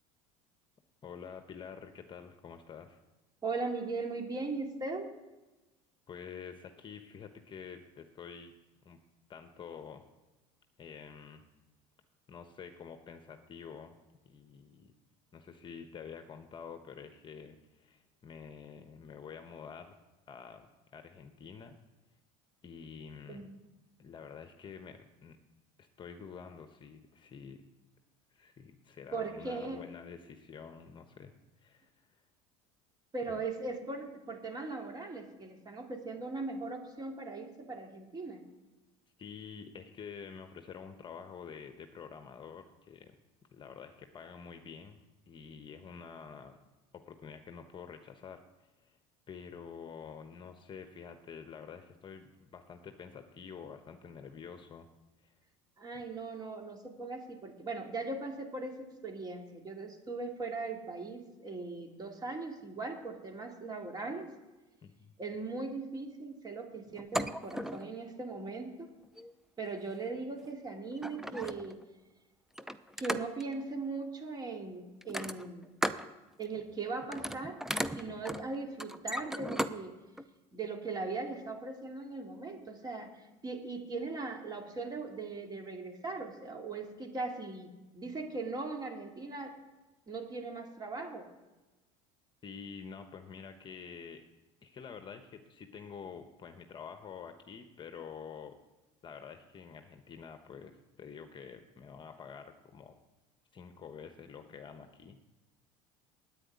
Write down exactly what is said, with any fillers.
Hola Pilar, ¿qué tal? ¿Cómo estás? Hola Miguel, muy bien, ¿y usted? Pues aquí fíjate que estoy un tanto, em, no sé, como pensativo y no sé si te había contado, pero es que me, me voy a mudar a Argentina y mm, la verdad es que me, mm, estoy dudando si, si, si será ¿Por una buena qué? decisión, no sé. Pero es, es por, por temas laborales, que le están ofreciendo una mejor opción para irse para Argentina. Sí, es que me ofrecieron un trabajo de, de programador que la verdad es que pagan muy bien y es una oportunidad que no puedo rechazar. Pero no sé, fíjate, la verdad es que estoy bastante pensativo, bastante nervioso. Ay, no, no, no se ponga así, porque bueno, ya yo pasé por esa experiencia. Yo estuve fuera del país eh, dos años, igual por temas laborales. Es muy difícil, sé lo que siente su corazón en este momento, pero yo le digo que se anime, que, que no piense mucho en, en, en el qué va a pasar, sino a disfrutar de lo que, de lo que la vida le está ofreciendo en el momento. O sea, y tiene la, la opción de, de, de, regresar, o sea, o es que ya si dice que no en Argentina, no tiene más trabajo. Sí, no, pues mira que es que la verdad es que sí tengo pues mi trabajo aquí, pero la verdad es que en Argentina pues te digo que me van a pagar como cinco veces lo que gano aquí.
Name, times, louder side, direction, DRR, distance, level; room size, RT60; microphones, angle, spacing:
voice 1, 1.0-3.0 6.1-8.5 8.8-9.0 9.3-10.0 10.8-11.4 12.3-14.0 14.2-14.9 15.3-19.9 20.3-20.7 20.9-21.8 22.6-23.5 24.0-25.4 25.8-27.6 28.3-31.3 31.6-32.2 39.2-43.2 43.5-45.0 45.3-46.6 46.9-49.0 49.3-54.9 55.2-55.3 64.8-65.1 78.0-78.2 92.4-94.2 94.6-98.5 99.0-102.9 103.5-105.2, left 6 dB, 30° left, 7 dB, 1.1 m, -48 dB
voice 2, 3.4-5.1 23.3-23.5 29.1-29.8 33.1-38.4 55.8-64.3 65.2-68.9 69.6-71.8 73.0-75.7 76.4-77.6 78.0-79.9 80.5-89.5 90.1-91.3, right 3 dB, 25° right, 3 dB, 2.5 m, -39 dB
sound 1, 67.0-67.9 69.0-69.3 70.4-70.5 70.9-71.8 72.5-73.5 75.0-76.1 76.4-76.7 77.0-79.8 80.2-80.3, equal, 5° right, 0.5 m, -36 dB
9.8 x 9.0 x 9.6 m, 1.1 s
supercardioid pair, 110°, 16 cm